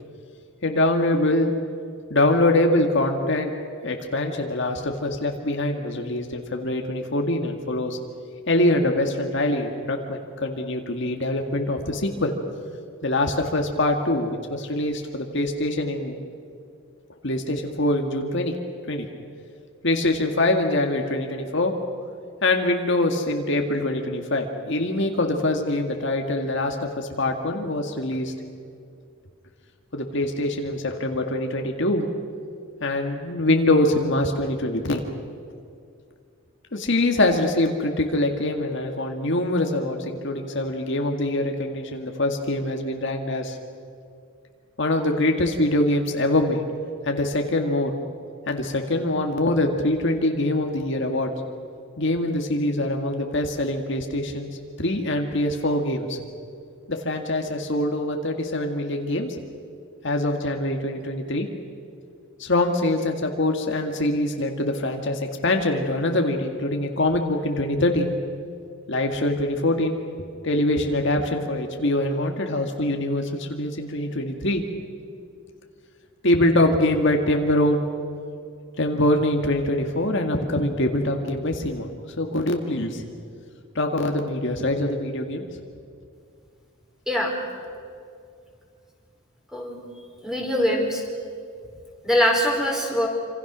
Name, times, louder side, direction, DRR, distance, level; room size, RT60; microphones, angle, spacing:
voice 1, 0.6-1.5 2.1-3.5 3.8-8.0 8.5-12.3 13.0-16.2 17.2-18.6 18.9-19.1 19.8-21.8 22.4-28.3 29.9-32.1 32.8-35.0 36.7-43.6 44.8-46.6 47.0-47.9 48.5-51.3 52.0-54.5 54.8-56.2 56.9-59.4 60.0-61.5 62.4-68.1 68.9-70.0 70.4-74.6 76.2-77.8 78.8-81.9 82.2-83.1 83.8-85.4, left 1 dB, 60° left, 3 dB, 1.9 m, -24 dB
voice 2, 90.2-91.0 92.0-93.1, equal, 5° right, 0 dB, 4.7 m, -22 dB
27.0 x 26.5 x 6.2 m, 2.3 s
head